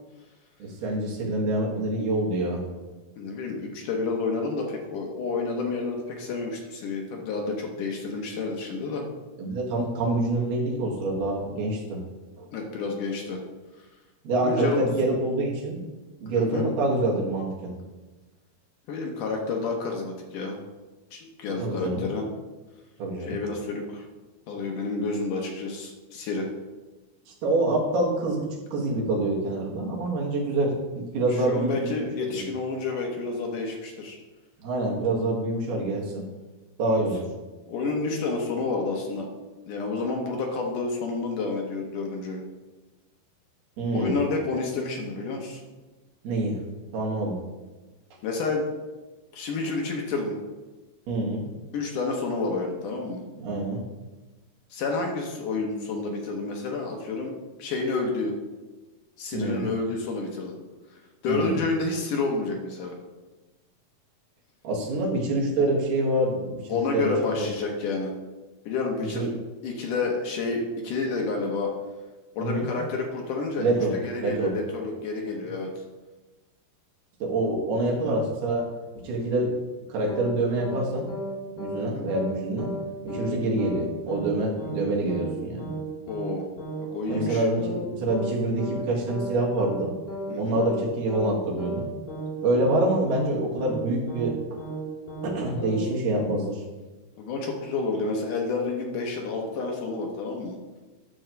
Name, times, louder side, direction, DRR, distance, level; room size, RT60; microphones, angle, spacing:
voice 1, 0.6-2.6 9.4-12.0 12.4-12.5 14.2-15.8 16.2-17.7 21.6-22.1 23.0-23.4 27.4-28.5 28.7-31.7 32.0-32.4 34.6-36.3 36.8-37.2 43.8-44.2 46.2-46.6 46.9-47.4 51.1-51.5 53.4-53.8 59.3-59.7 61.3-61.6 64.6-67.5 69.1-69.3 72.4-72.7 73.6-74.6 77.2-78.7 79.0-79.5 79.9-81.1 81.6-82.7 83.0-85.7 87.1-89.9 90.4-91.9 92.4-94.6 95.2-96.6, right 2 dB, 80° right, -3 dB, 3.9 m, -26 dB
voice 2, 3.2-9.0 12.5-13.4 14.4-14.8 16.3-16.7 18.9-20.6 21.1-22.3 23.2-24.0 24.5-26.5 31.3-34.2 36.8-37.0 37.7-39.3 39.7-42.4 43.9-45.6 48.2-48.6 49.3-50.4 51.7-53.2 54.7-57.3 57.6-58.4 59.2-60.5 61.2-63.0 65.6-65.7 66.7-68.1 68.7-71.7 72.4-75.7 81.8-82.1 86.1-86.5 86.8-87.5 90.3-90.6 97.2-100.6, left 3 dB, 65° left, 1 dB, 2.3 m, -29 dB
sound 1, 80.1-80.3 80.6-80.8 81.1-81.3 81.6-81.8 82.1-82.3 82.6-82.8 83.1-83.3 83.6-83.8 84.1-84.3 84.6-84.8 85.1-85.3 85.6-85.8 86.1-86.3 86.6-86.8 87.1-87.3 87.6-87.8 88.1-88.3 88.6-88.8 89.1-89.3 89.6-89.8 90.1-90.3 90.6-90.8 91.1-91.3 91.6-91.8 92.1-92.3 92.6-92.8 93.1-93.3 93.6-93.8 94.1-94.3 94.6-94.8 95.1-95.3 95.6-95.8, right 1 dB, 85° left, 4.9 m, -34 dB
11.5 x 4.7 x 6.7 m, 1.2 s
omnidirectional pair, 4.5 m